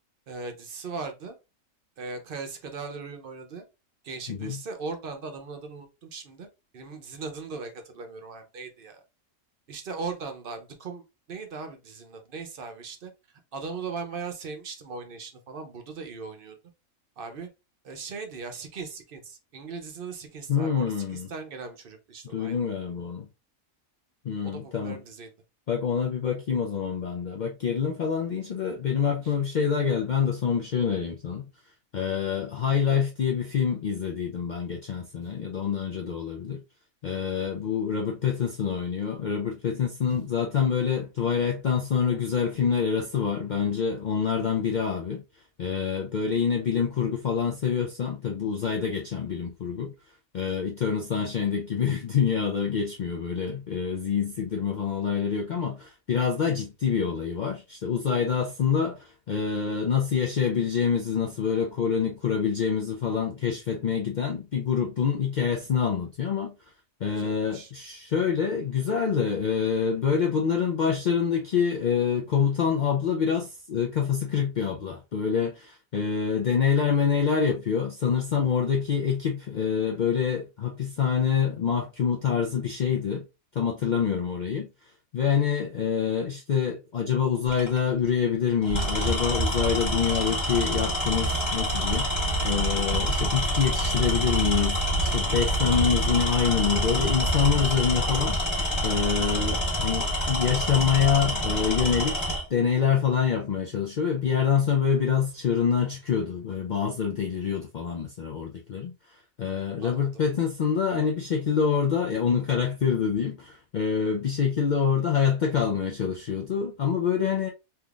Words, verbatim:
e, dizisi vardı. E, Kaya Scodelario oynadığı Hı gençlik hı. dizisi. Oradan da adamın adını unuttum şimdi. Filmin dizinin adını da belki hatırlamıyorum abi. Neydi ya? İşte oradan da abi. The Com neydi abi dizinin adı? Neyse abi işte. Adamı da ben bayağı sevmiştim oynayışını falan. Burada da iyi oynuyordu. Abi e, şeydi ya Skins Skins. İngiliz dizinin adı Skins'ti abi. Orada Hmm. Skins'ten gelen bir çocuktu işte o da aynı. Duydum galiba onu. O da Hmm, popüler tamam. bir diziydi. Bak ona bir bakayım o zaman ben de. Bak gerilim falan deyince de benim aklıma bir şey daha geldi. Ben de son bir şey önereyim sana. Ee, High Life diye bir film izlediydim ben geçen sene ya da ondan önce de olabilir. Ee, bu Robert Pattinson oynuyor. Robert Pattinson'ın zaten böyle Twilight'tan sonra güzel filmler erası var. Bence onlardan biri abi. Ee, böyle yine bilim kurgu falan seviyorsan, tabii bu uzayda geçen bilim kurgu. Ee, Eternal Sunshine'daki gibi dünyada geçmiyor, böyle e, zihin sildirme falan olayları yok ama biraz daha ciddi bir olayı var. İşte uzayda aslında e, nasıl yaşayabileceğimizi, nasıl böyle koloni kurabileceğimizi falan keşfetmeye giden bir grubun hikayesini anlatıyor ama e, Güzelmiş. şöyle güzel de e, böyle bunların başlarındaki e, komutan abla biraz e, kafası kırık bir abla. Böyle e, deneyler meneyler yapıyor. Sanırsam oradaki ekip e, böyle hapishane mahkumu tarzı bir şeydi. Tam hatırlamıyorum orayı. Ve hani e, işte acaba uzayda üreyebilir miyiz? Acaba uzayda dünyadaki yaptığımız nasıl diyeyim? E, işte bitki yetiştirebilir miyiz? İşte beslenmemiz yine aynı mı? Böyle insanlar üzerinde falan e, hani yaşamaya e, yönelik deneyler falan yapmaya çalışıyor ve bir yerden sonra böyle biraz çığırından çıkıyordu. Böyle bazıları deliriyordu falan mesela oradakilerin. Ee, Robert Anladım. Pattinson da hani bir şekilde orada, ya onun karakteri de diyeyim, ee, bir şekilde orada hayatta kalmaya çalışıyordu. Ama böyle hani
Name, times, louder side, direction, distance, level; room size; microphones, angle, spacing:
voice 1, 0.3-1.4 2.0-3.6 4.0-6.5 6.7-9.0 9.7-11.0 11.3-13.1 13.5-16.6 17.2-17.5 17.8-22.6 24.4-25.3 29.2-29.3 35.2-35.3 40.1-40.3 67.1-67.7 99.2-99.6 109.8-110.1, right 4 dB, 50° right, 0.7 m, -38 dB
voice 2, 4.3-4.6 20.5-21.3 22.2-23.3 24.2-25.0 25.7-31.5 31.9-36.6 37.0-45.2 45.6-49.9 50.3-66.5 67.0-83.2 83.5-84.7 85.1-92.1 92.4-102.2 102.5-108.9 109.4-117.5, left 7 dB, 75° left, 0.4 m, -26 dB
Tools, 87.5-87.8 88.6-102.4, equal, 20° left, 1.2 m, -26 dB
3.5 x 2.8 x 2.3 m
omnidirectional pair, 1.4 m